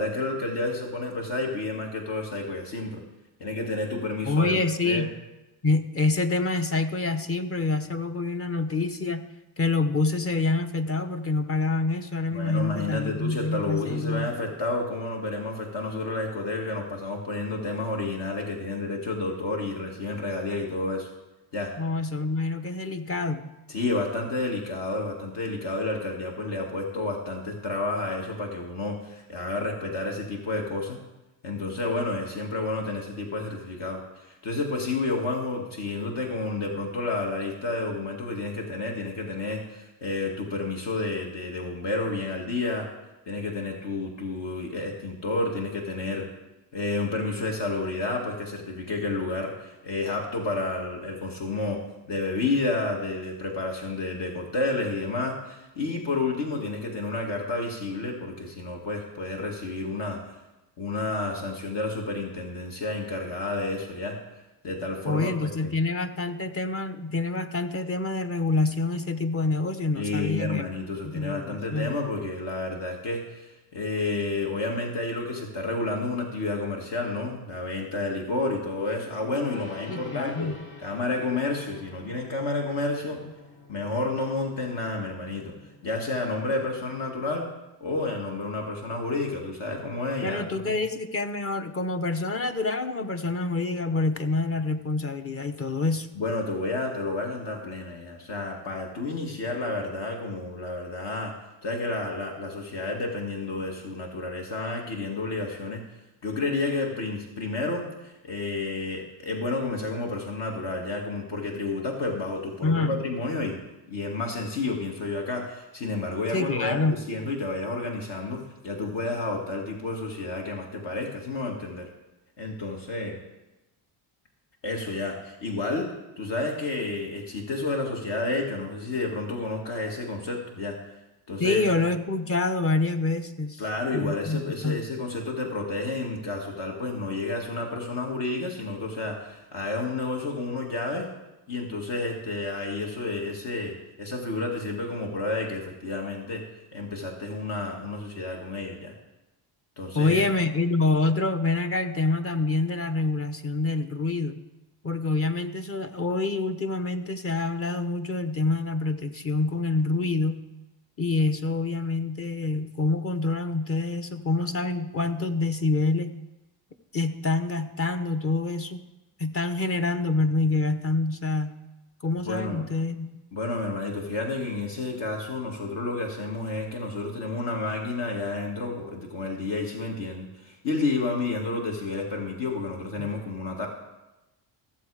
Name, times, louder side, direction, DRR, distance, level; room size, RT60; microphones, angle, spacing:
voice 1, 0.0-3.0 3.4-5.1 12.3-21.1 21.5-21.7 23.7-31.0 31.4-42.9 43.3-46.3 46.7-60.3 60.8-64.2 64.6-65.7 70.0-83.2 83.7-85.5 85.8-87.5 87.8-90.8 96.2-101.3 101.6-105.8 106.2-113.6 113.9-121.9 122.4-123.2 124.6-130.8 131.3-131.9 133.6-141.1 141.5-146.4 146.7-148.9 149.8-150.2 172.3-172.7 173.3-183.7, left 3 dB, 60° left, 0 dB, 2.1 m, -30 dB
voice 2, 4.2-5.1 5.6-9.3 9.6-14.3 21.8-23.5 65.0-70.7 71.0-71.9 79.9-80.5 90.2-96.1 112.6-113.0 116.3-117.0 131.4-133.6 133.9-134.8 149.9-154.4 154.8-160.4 161.0-166.1 166.9-168.9 169.2-171.6 172.0-173.1 183.0-183.1, left 3 dB, 30° left, 8 dB, 1.0 m, -26 dB
Gong, 79.2-86.7, left 2 dB, 85° left, 3.0 m, -46 dB
15.5 x 7.4 x 4.9 m, 1.0 s
cardioid pair, 95°, 48 cm